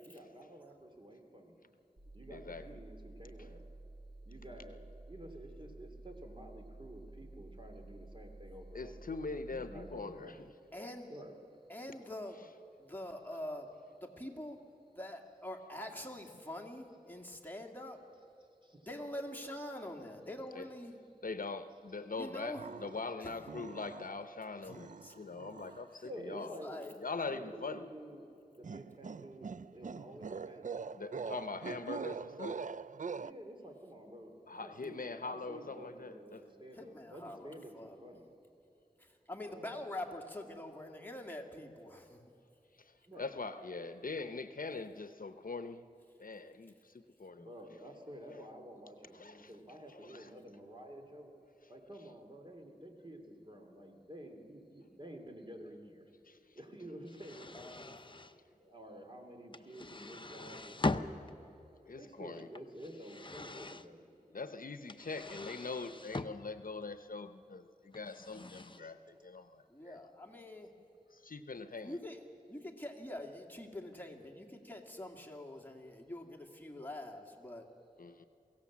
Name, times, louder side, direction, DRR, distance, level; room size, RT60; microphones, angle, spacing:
voice 1, 0.0-1.6 2.1-3.6 4.3-10.4 11.1-11.3 18.6-18.8 19.9-20.4 21.9-22.0 22.9-23.0 25.0-25.1 26.0-26.8 27.2-28.3 28.6-31.4 33.2-38.2 39.4-39.9 43.1-43.3 47.4-51.3 51.7-56.0 56.6-57.8 58.6-61.2 61.9-64.1 68.7-68.9, right 1 dB, 35° right, 3 dB, 2.8 m, -51 dB
sound 1, 2.0-10.0, right 2 dB, 75° right, 4.9 m, -52 dB
voice 2, 2.3-2.6 8.7-10.5 20.5-20.6 21.2-26.5 27.0-27.9 31.0-32.6 34.5-36.4 43.2-45.8 46.2-47.5 49.1-49.5 50.0-50.3 56.3-56.4 61.9-62.5 64.3-70.1 71.1-72.0 78.0-78.3, left 3 dB, 70° left, 10 dB, 0.8 m, -42 dB
voice 3, 10.7-11.1 11.7-12.4 12.8-14.6 14.9-18.0 18.8-21.0 22.1-22.7 23.2-23.4 24.6-24.7 25.0-25.1 25.9-26.1 26.4-26.9 36.7-38.0 39.0-42.2 57.5-58.1 69.7-70.7 71.7-77.7, left 1 dB, 10° left, 0 dB, 2.3 m, -45 dB
sound 2, 22.6-23.1 23.5-24.3 24.7-25.9 28.6-33.3, right 5 dB, 60° right, 0.4 m, -43 dB
sound 3, 57.1-58.4 59.5-61.3 62.4-63.9 64.9-66.3 67.9-68.8, left 2 dB, 35° left, 0.7 m, -41 dB
23.0 x 16.5 x 7.4 m, 2.8 s
wide cardioid pair, 60°, 15 cm